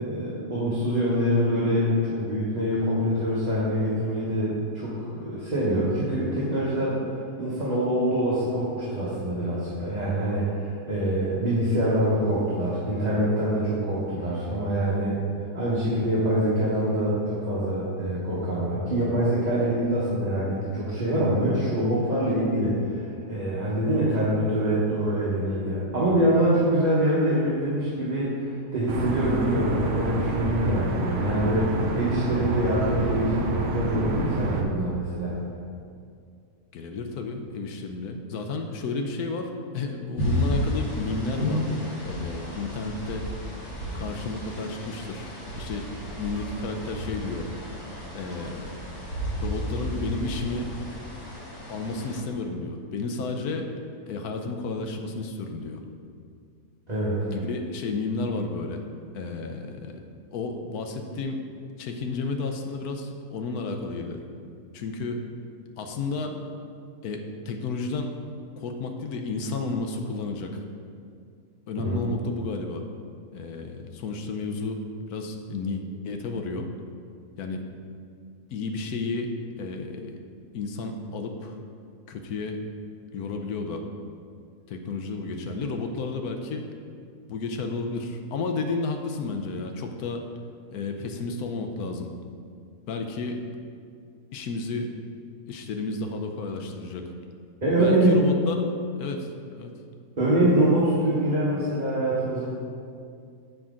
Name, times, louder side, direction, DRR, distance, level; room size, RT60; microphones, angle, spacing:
voice 1, 0.0-7.0 7.4-15.2 15.5-35.4 41.4-41.6 56.9-57.2 71.8-72.0 97.6-98.4 100.2-102.5, right 1 dB, 30° right, -8 dB, 1.1 m, -25 dB
sound 1, 28.9-34.6, right 3 dB, 60° right, 0.9 m, -28 dB
voice 2, 36.7-41.8 42.0-43.3 43.9-45.9 46.2-47.5 48.1-48.7 49.4-50.7 51.7-53.7 54.1-55.8 57.3-58.8 59.1-60.0 60.3-61.4 61.8-64.2 64.7-65.2 65.8-66.4 67.0-68.1 68.6-70.6 71.7-72.8 73.3-74.8 75.1-76.7 77.4-77.7 78.5-79.3 79.6-80.2 80.5-81.6 82.1-82.6 83.1-83.8 84.7-86.6 87.3-90.2 90.7-92.1 92.9-93.4 94.3-94.9 95.5-97.1 97.8-98.6 98.9-99.3 99.6-99.7, left 3 dB, 75° left, 4 dB, 1.1 m, -32 dB
sound 2, 40.2-52.2, equal, 45° left, 1.9 m, -33 dB
7.7 x 5.8 x 3.7 m, 2.3 s
omnidirectional pair, 1.7 m